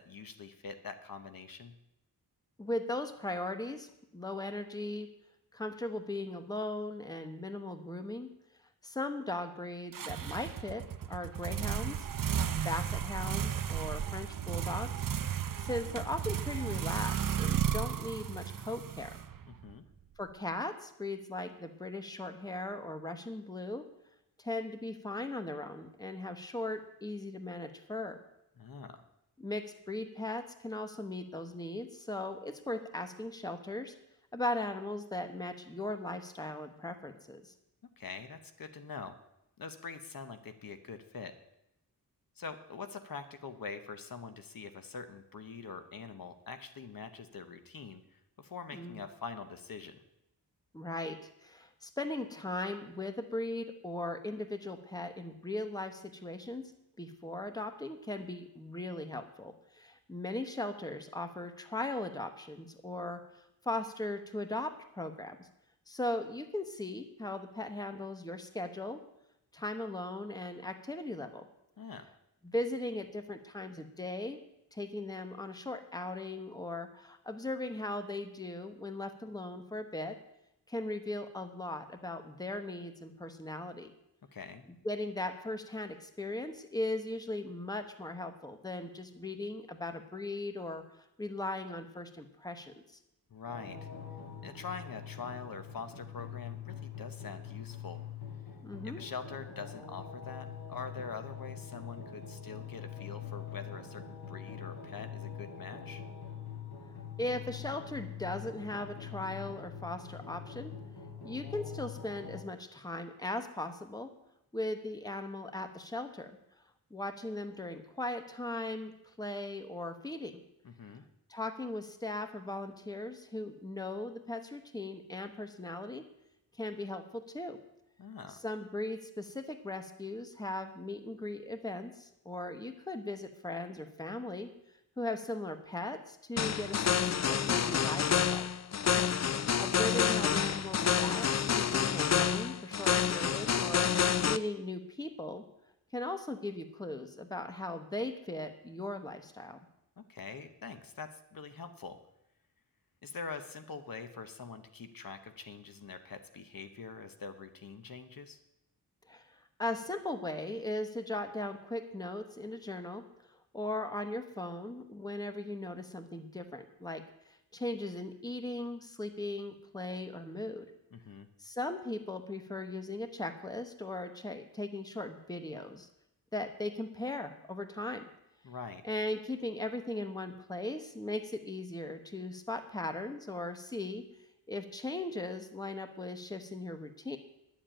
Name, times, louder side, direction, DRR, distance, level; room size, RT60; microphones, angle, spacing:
voice 1, 0.0-1.7 19.6-19.8 28.6-29.0 38.0-39.2 39.6-41.3 42.4-50.0 71.8-72.1 84.3-84.6 93.3-93.9 94.4-98.0 98.8-106.0 120.6-121.0 128.0-128.4 138.8-139.2 150.0-152.0 153.0-158.4 170.9-171.3 178.4-178.8, left 5 dB, 60° left, 10 dB, 1.0 m, -44 dB
voice 2, 2.6-3.9 4.1-5.1 5.5-8.3 8.8-12.1 12.5-14.9 15.6-19.2 20.2-23.8 24.4-28.2 29.4-33.9 34.3-37.5 48.7-49.0 50.7-56.7 57.0-65.4 65.9-69.0 69.5-71.4 72.4-74.4 74.7-80.2 80.7-83.9 84.8-90.8 91.2-92.8 98.6-99.0 107.2-110.7 111.2-114.1 114.5-116.3 116.9-120.3 121.3-126.0 126.6-127.6 128.3-134.5 135.0-138.5 139.6-145.4 145.9-149.6 159.1-163.0 163.5-170.7 171.4-175.9 176.3-178.0 178.8-184.0 184.5-187.2, left 2 dB, 10° left, 8 dB, 1.0 m, -38 dB
sound 1, 9.9-19.7, right 9 dB, 60° right, 0.7 m, -34 dB
sound 2, 93.5-112.4, left 8 dB, 85° left, 2.2 m, -44 dB
sound 3, 136.4-144.4, left 8 dB, 45° left, 0.4 m, -28 dB
11.0 x 7.4 x 8.8 m, 0.83 s
wide cardioid pair, 130°, 38 cm